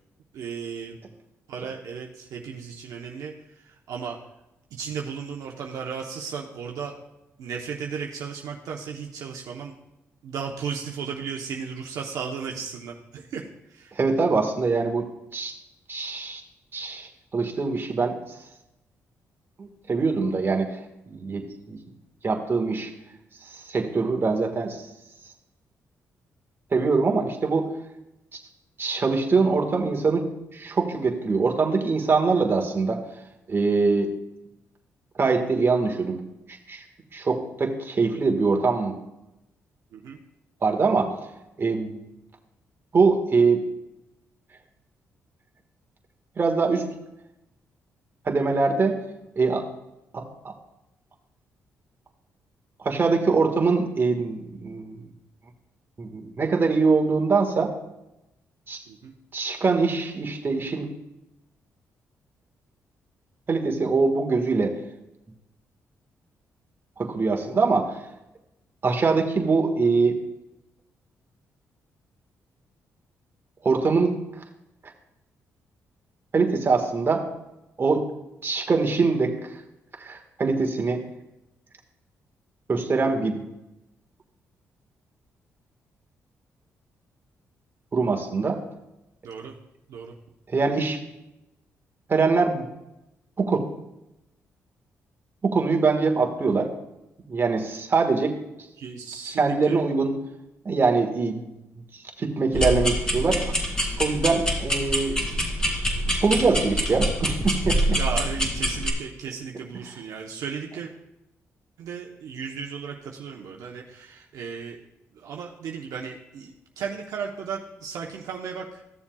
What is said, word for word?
Eee, para evet hepimiz için önemli ama içinde bulunduğun ortamdan rahatsızsan orada nefret ederek çalışmaktansa hiç çalışmaman daha pozitif olabiliyor senin ruhsal sağlığın açısından. Evet abi, aslında yani bu ç- ç- ç- çalıştığım işi ben seviyordum da yani, ye- yaptığım iş sektörü ben zaten seviyorum, ama işte bu çalıştığın ortam insanı çok çok etkiliyor. Ortamdaki insanlarla da aslında e, gayet de iyi anlaşıyordum. Ç- Çok da keyifli bir ortam Hı hı. vardı, ama e, bu e, biraz daha üst kademelerde e, a- a- aşağıdaki ortamın e, ne kadar iyi olduğundansa Hı hı. çıkan iş, işte işin kalitesi, o bu gözüyle bakılıyor aslında, ama aşağıdaki bu e, ortamın kalitesi aslında o çıkan işin de kalitesini gösteren bir durum aslında. Doğru, doğru. E, Yani işverenler bu konu, bu konuyu bence hep atlıyorlar. Yani sadece kendilerine Kesinlikle. uygun, yani e, gitmek, ilerlemek istiyorlar. O yüzden e, bulacağız bir iş ya. Ya e, kesinlikle kesinlikle bulursun yani. Söylediklerinde yüzde yüz olarak katılıyorum bu arada. Hani e, ama dediğim gibi hani kendini karartmadan sakin kalmaya bak.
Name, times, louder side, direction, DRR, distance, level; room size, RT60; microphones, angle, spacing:
voice 1, 0.3-1.0 1.5-3.3 3.6-4.2 4.7-6.9 7.4-9.7 10.2-13.4 13.7-14.0 39.9-40.2 58.9-59.1 89.2-89.5 89.9-90.1 98.8-99.8 108.0-110.9 111.8-114.8 115.1-118.8, right 6 dB, 80° right, 0 dB, 0.9 m, -35 dB
voice 2, 13.9-15.1 15.3-15.5 15.9-16.4 16.7-18.2 19.6-20.7 21.1-21.8 22.2-22.9 23.5-24.9 26.7-27.7 28.8-30.3 30.5-33.0 33.5-34.1 35.2-36.2 36.7-36.8 37.1-39.0 40.6-41.1 41.6-42.0 42.9-43.6 46.4-46.8 48.2-49.0 49.3-49.6 50.1-50.5 52.8-55.0 56.0-57.7 58.7-58.8 59.3-60.9 63.5-64.8 67.0-68.0 68.8-70.2 73.6-74.1 76.3-77.2 77.8-78.1 78.4-79.4 80.0-81.0 82.7-83.5 87.9-88.6 90.5-91.0 92.1-92.7 93.4-93.7 95.4-96.7 97.3-98.4 99.2-100.2 100.6-103.4 104.0-105.2 106.2-108.0, right 4 dB, 40° right, 2 dB, 1.6 m, -23 dB
sound 1, 102.5-108.9, equal, 15° left, 2.4 m, -26 dB
15.0 x 7.1 x 2.3 m, 0.91 s
cardioid pair, 70°, 6 cm